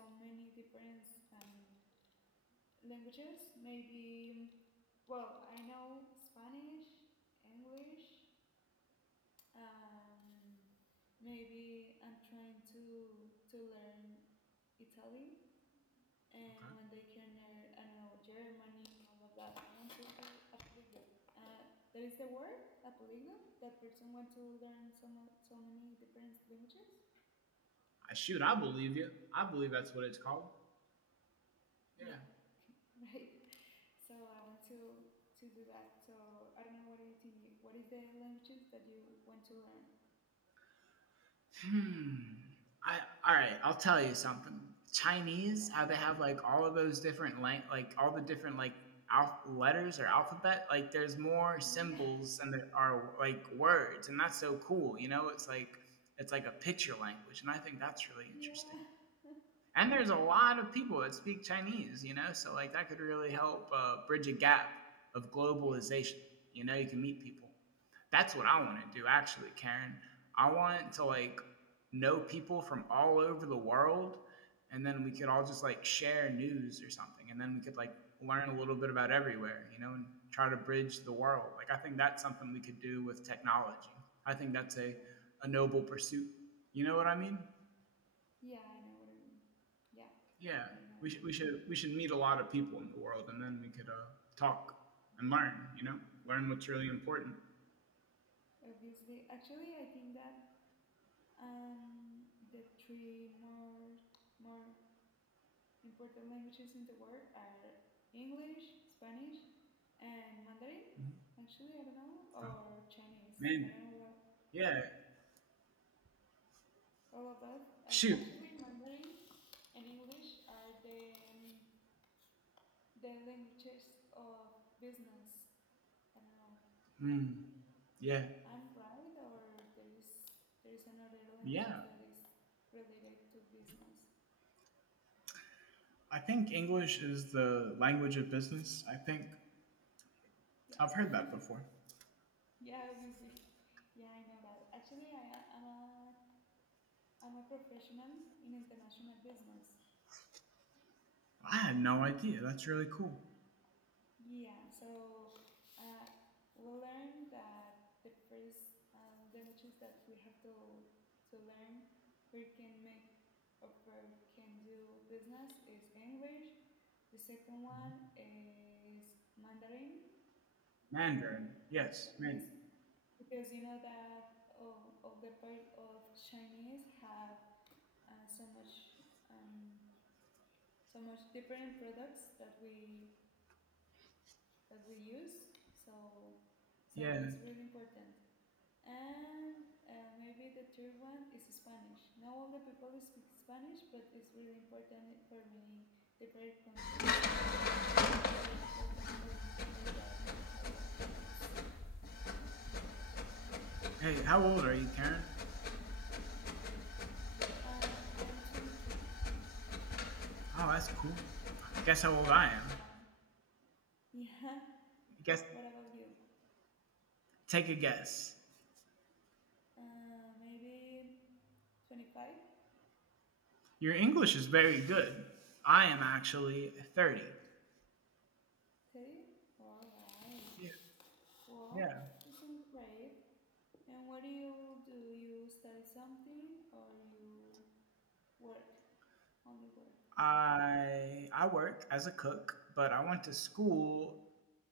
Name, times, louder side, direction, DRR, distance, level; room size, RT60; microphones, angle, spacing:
voice 1, 0.0-2.0 2.8-4.5 5.1-7.0 7.4-8.3 9.5-10.7 11.2-14.2 14.8-15.3 16.3-21.1 21.3-21.7 21.9-26.9 32.0-32.2 32.9-35.1 35.4-39.9 45.5-45.8 51.6-52.2 58.2-59.4 65.6-65.9 68.8-69.0 75.1-75.3 84.8-85.1 88.4-89.4 89.9-90.1 90.7-91.2 95.1-95.4 95.9-96.5 98.6-100.4 101.4-104.0 104.4-104.7 105.8-107.7 108.1-108.8 109.0-109.5 110.0-110.9 111.4-113.3 113.6-114.2 117.1-121.7 122.2-122.3 123.0-125.4 126.1-126.6 128.4-130.3 130.6-132.2 132.7-134.0 140.7-140.8 141.2-141.5 142.6-143.4 143.6-146.2 147.2-150.0 154.2-156.1 156.6-157.8 158.0-158.6 158.9-160.9 161.3-161.9 162.3-163.0 163.6-166.5 167.1-170.1 171.0-172.5 173.3-177.4 178.1-179.0 179.3-179.8 180.5-180.6 180.9-183.1 184.5-186.4 186.9-188.1 188.8-197.7 198.3-200.2 200.5-201.5 206.5-206.6 207.6-209.1 209.9-210.3 212.6-213.1 214.1-214.7 215.5-216.2 219.8-221.6 221.8-222.4 228.9-229.3 229.6-233.2 233.9-237.7 238.4-238.8 239.4-240.0, left 1 dB, 25° left, 2 dB, 2.0 m, -56 dB
voice 2, 28.1-30.5 32.0-32.2 41.5-42.5 42.8-48.7 49.1-55.7 56.2-58.3 59.7-64.7 65.1-66.1 66.5-67.3 68.1-70.0 70.3-71.3 71.9-74.1 74.7-77.9 78.2-83.8 84.3-85.0 85.4-86.3 86.7-87.4 90.4-94.6 95.2-97.4 111.0-111.1 113.4-113.7 114.5-114.9 117.9-118.2 127.0-127.4 128.0-128.3 131.4-131.8 135.3-135.5 136.1-139.3 140.8-141.6 150.1-150.2 151.4-153.2 170.9-172.4 187.0-187.3 204.0-205.3 210.5-211.2 211.6-212.7 215.2-215.4 217.5-218.3 223.8-225.3 225.6-227.3 230.6-230.7 231.7-232.0 240.2-242.4 242.8-244.1, right 6 dB, 80° right, 14 dB, 0.6 m, -35 dB
sound 1, 196.8-212.8, left 3 dB, 50° left, 1.0 m, -41 dB
21.0 x 10.5 x 5.2 m, 1.1 s
head